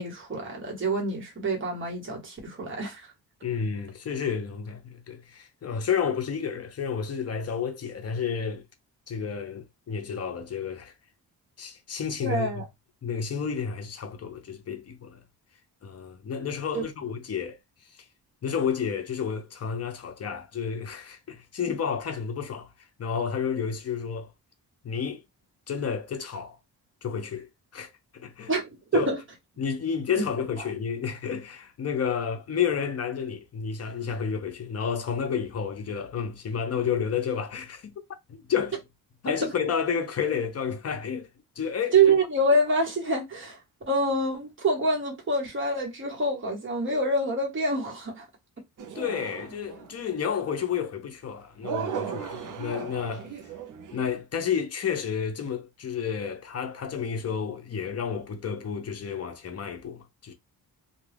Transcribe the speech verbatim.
出来的，结果你是被爸妈一脚踢出来的。嗯，是是有这种感觉，对。呃，虽然我不是一个人，虽然我是来找我姐，但是这个你也知道的，这个心心情对，那个心路历程还是差不多的，就是被逼过来的。呃，那那时候那时候我姐，那时候我姐就是我常常跟她吵架，就是心情不好看什么都不爽，然后她说有一次就是说你真的在吵就回去。就你你你再吵就回去，你那个没有人拦着你，你想你想回去就回去。然后从那个以后，我就觉得，嗯，行吧，那我就留在这吧，就还是回到那个傀儡的状态，就哎，就是你会发现，嗯，破罐子破摔了之后，好像没有任何的变化。对，就是就是你要我回去，我也回不去了，那我回去吧，那那那，但是确实这么就是他他这么一说，也让我不得不就是往前迈一步嘛，就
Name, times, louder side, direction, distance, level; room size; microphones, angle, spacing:
voice 1, 0.0-3.1 12.2-12.6 16.7-16.8 28.5-28.7 28.9-29.2 30.1-30.3 39.2-39.3 41.9-43.6 43.9-48.3, right 2 dB, 30° right, 1.0 m, -26 dB
voice 2, 3.4-8.6 9.1-10.9 11.6-12.6 13.0-15.2 15.8-17.6 18.4-22.7 23.0-24.3 24.8-25.2 25.7-26.6 27.0-28.5 28.9-29.1 29.6-37.9 38.3-38.8 39.2-41.3 41.6-42.0 48.9-53.4 53.9-60.3, left 7 dB, 40° left, 0.6 m, -31 dB
sound 1, 48.8-50.0 51.6-54.2, right 7 dB, 50° right, 0.6 m, -36 dB
2.3 x 2.2 x 3.3 m
wide cardioid pair, 135°, 38 cm